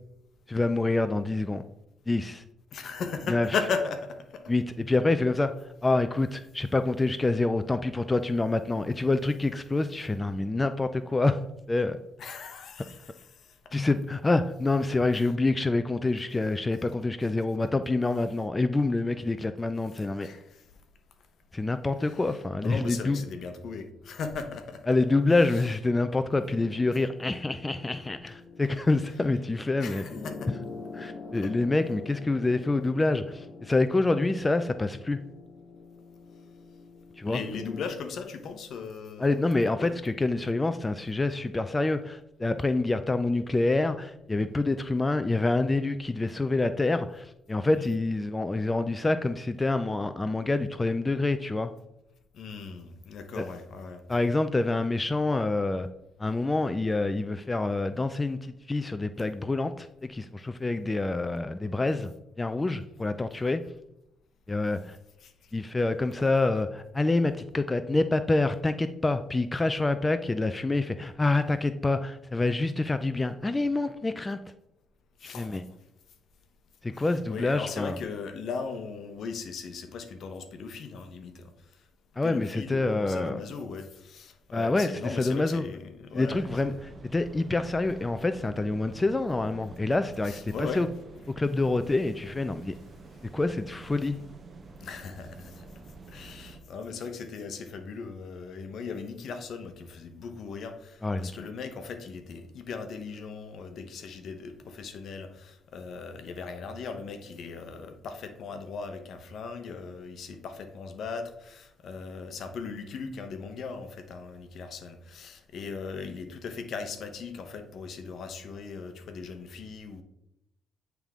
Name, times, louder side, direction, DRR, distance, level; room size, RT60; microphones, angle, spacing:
voice 1, 0.5-1.6 2.1-2.4 3.3-3.5 4.5-11.4 11.7-12.0 13.7-20.3 21.5-23.2 24.9-30.1 30.9-35.2 37.2-37.4 39.2-51.7 53.4-53.5 54.1-55.9 56.2-62.1 62.4-63.6 64.5-65.0 65.5-74.4 75.2-75.6 76.8-78.0 82.2-83.4 84.5-85.6 86.1-90.9 91.3-92.7 93.3-94.2 101.0-101.3, left 2 dB, 20° left, 10 dB, 0.3 m, -27 dB
voice 2, 2.7-4.4 12.2-13.8 15.2-15.3 20.1-20.6 22.0-22.1 22.6-24.8 25.3-25.5 26.9-27.0 29.8-30.5 31.3-31.5 37.3-39.4 39.8-39.9 47.6-47.9 52.3-54.0 65.2-65.3 75.2-75.6 76.9-81.5 82.2-86.8 90.2-90.8 94.8-95.7 96.1-120.0, left 5 dB, 65° left, 8 dB, 0.8 m, -38 dB
sound 1, 26.4-37.9, left 4 dB, 40° left, 0.9 m, -45 dB
sound 2, 86.3-96.6, right 3 dB, 35° right, 0.9 m, -48 dB
8.9 x 3.5 x 3.6 m, 0.83 s
cardioid pair, 90°, 0 cm